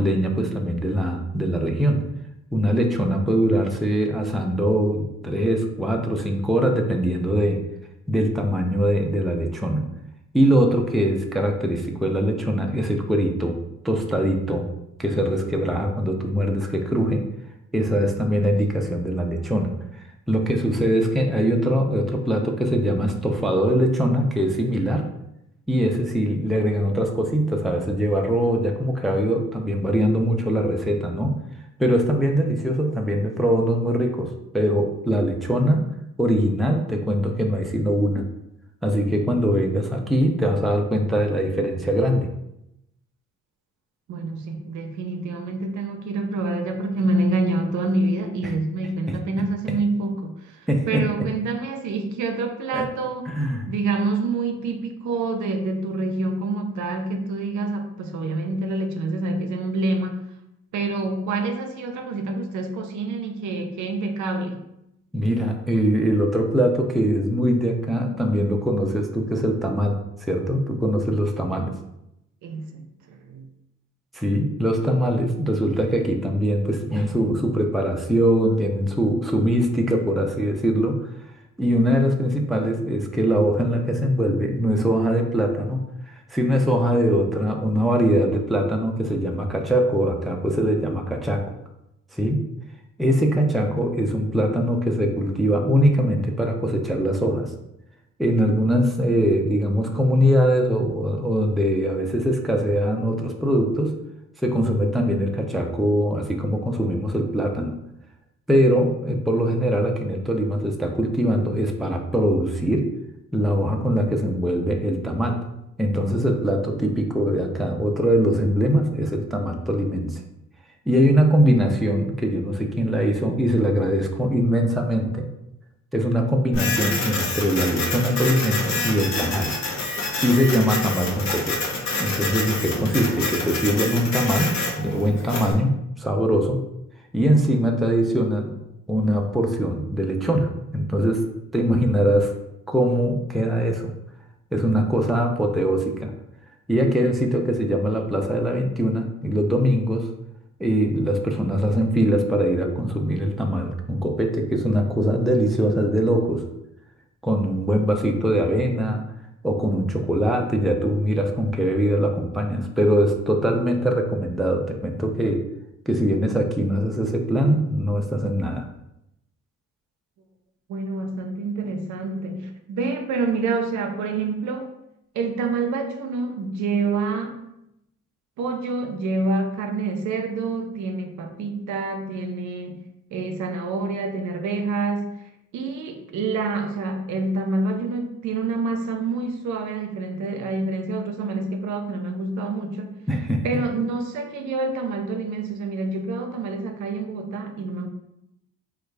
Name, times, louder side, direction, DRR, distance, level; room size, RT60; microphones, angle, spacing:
voice 1, 0.0-2.1 2.5-7.6 8.1-9.9 10.3-13.6 13.8-14.7 15.0-17.2 17.7-19.7 20.3-25.1 25.7-31.4 31.8-35.9 36.2-38.3 38.8-42.3 49.1-49.2 50.7-51.3 52.7-52.8 53.3-53.7 65.1-71.7 74.1-81.1 81.6-91.4 92.1-92.5 93.0-97.5 98.2-104.0 104.4-107.8 108.5-112.9 113.3-115.4 115.8-120.2 120.9-125.3 125.9-129.6 130.0-131.6 132.0-136.6 137.1-138.6 138.9-142.3 142.7-143.9 144.5-146.1 146.7-150.1 150.6-156.5 157.2-159.0 159.4-165.4 165.9-168.6 193.1-193.5, equal, ahead, 1 dB, 0.4 m, -22 dB
voice 2, 44.1-53.3 53.7-60.3 60.7-64.6 72.4-73.5 170.7-174.7 175.1-177.4 178.4-182.8 183.1-185.2 185.5-193.0 193.4-197.9, right 3 dB, 75° right, 5 dB, 0.5 m, -27 dB
Printer, 126.5-135.5, left 2 dB, 65° left, 0.9 m, -27 dB
3.1 x 2.4 x 3.3 m, 0.82 s
cardioid pair, 90°, 30 cm